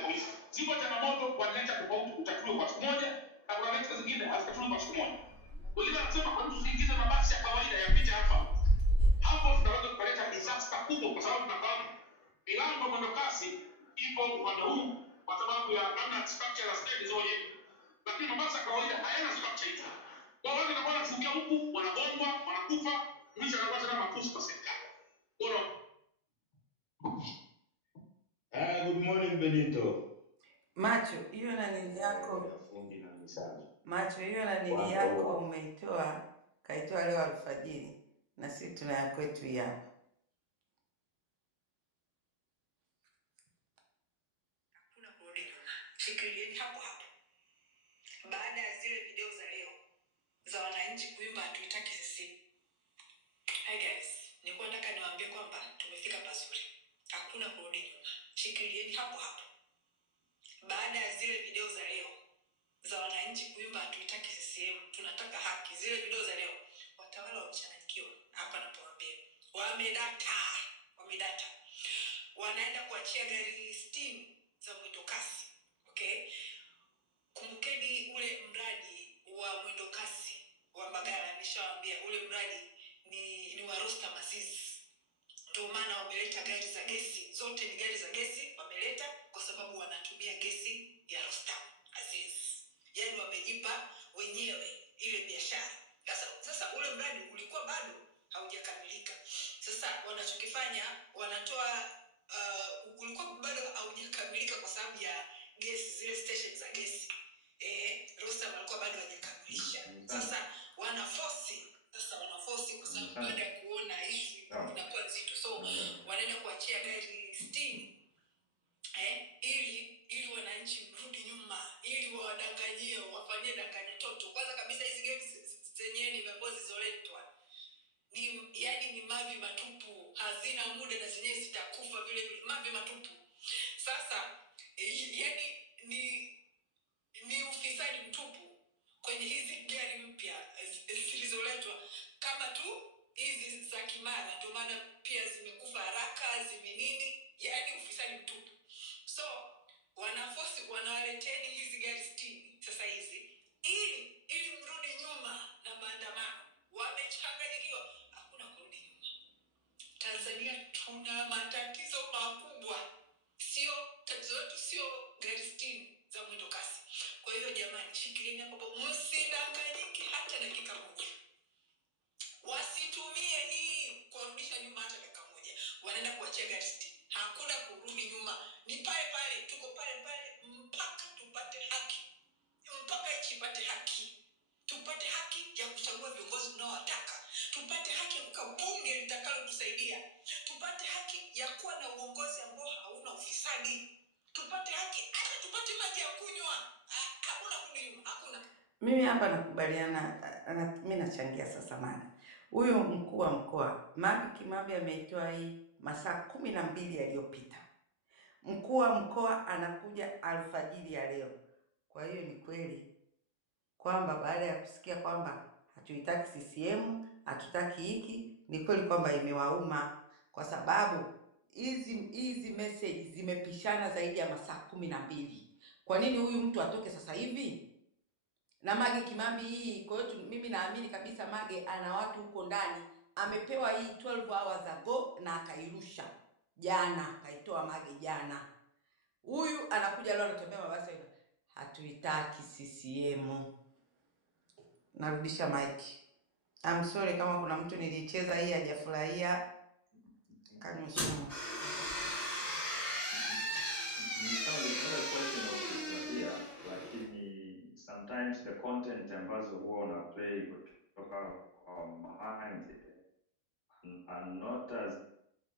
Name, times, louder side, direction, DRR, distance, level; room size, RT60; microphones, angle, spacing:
voice 1, 0.0-5.1 5.8-8.5 9.2-12.0 12.5-23.0 23.4-24.9 25.4-25.6 27.0-27.3 28.5-30.0 31.8-33.6 34.7-35.3, left 3 dB, 80° left, -2 dB, 1.2 m, -35 dB
Dog, 5.1-5.2 5.5-9.7, equal, 90° right, 1.0 m, -28 dB
voice 2, 30.4-32.4 33.8-36.2 36.7-37.9 38.4-39.7 45.0-47.1 48.0-49.7 50.5-52.3 53.5-56.7 57.1-59.5 60.6-62.2 62.8-68.1 68.3-69.1 69.5-70.7 71.0-74.3 74.6-75.5 76.0-76.6 77.4-80.4 80.7-84.8 85.5-91.6 91.9-92.6 92.9-95.8 96.0-98.0 98.3-101.9 102.3-107.2 107.6-114.4 114.8-117.9 118.9-127.2 127.5-127.7 128.1-134.3 134.6-136.3 137.1-138.5 139.0-142.8 143.2-148.4 148.7-149.6 150.0-153.2 153.6-156.4 156.7-159.1 159.8-162.9 163.4-165.8 166.1-171.2 172.2-182.0 182.6-184.1 184.7-193.8 194.3-198.4 198.8-205.5 205.8-207.6 208.1-211.3 211.9-212.8 213.8-215.4 215.9-217.0 217.3-218.2 218.5-219.9 220.3-221.0 221.5-227.5 228.6-232.8 233.2-236.1 236.6-238.4 239.2-241.1 241.6-243.5 244.9-246.0 246.6-249.4 250.6-251.3, right 4 dB, 70° right, 2 dB, 0.8 m, -39 dB
voice 3, 109.5-110.2 112.9-113.4 114.5-114.9 115.6-116.0 250.5-250.6 253.3-253.4 253.9-260.4 261.0-261.3 261.7-263.0 263.8-264.9, left 2 dB, 20° left, -6 dB, 1.1 m, -42 dB
sound 1, 250.9-257.1, equal, ahead, 0.5 m, -37 dB
3.5 x 2.0 x 2.2 m, 0.71 s
omnidirectional pair, 1.4 m